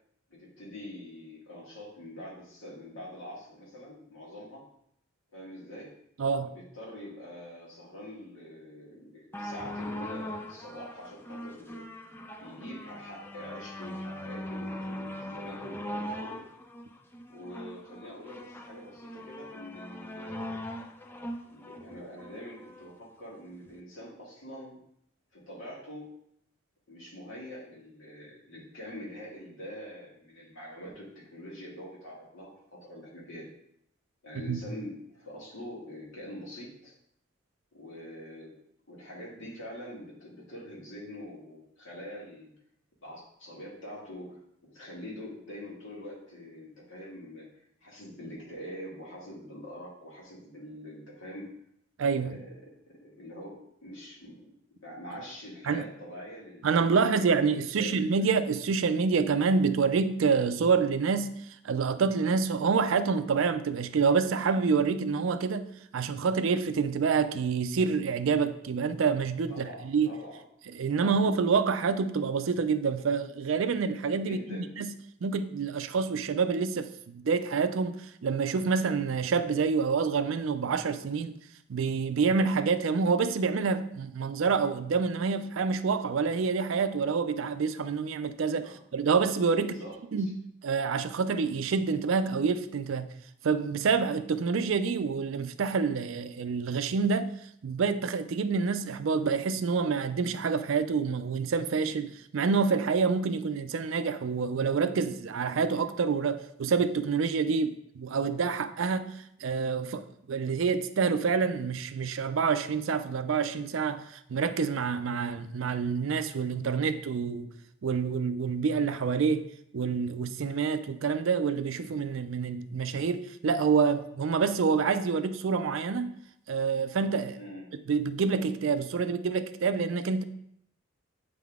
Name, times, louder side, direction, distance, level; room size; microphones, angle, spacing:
voice 1, 0.3-4.7 5.3-6.0 6.4-11.8 12.4-16.5 17.3-20.5 21.4-24.8 25.3-26.1 26.9-33.5 34.2-36.9 37.7-38.6 38.9-42.6 43.0-51.5 52.2-58.4 69.5-70.4 70.9-71.2 74.2-74.7 88.6-88.8 89.5-90.3 127.4-127.8, equal, 70° left, 2.1 m, -44 dB
voice 2, 6.2-6.5 34.4-34.6 52.0-52.4 55.7-55.8 56.6-61.4 61.6-65.7 65.9-70.1 70.7-74.9 75.2-81.4 81.7-89.7 90.1-90.4 90.6-93.1 93.4-97.3 97.6-110.0 110.3-117.5 117.8-119.5 119.7-126.1 126.5-127.4 127.9-130.2, right 5 dB, 80° right, 0.4 m, -27 dB
sound 1, 9.3-22.9 23.7-23.8, left 1 dB, 10° left, 0.3 m, -40 dB
8.3 x 3.8 x 3.5 m
head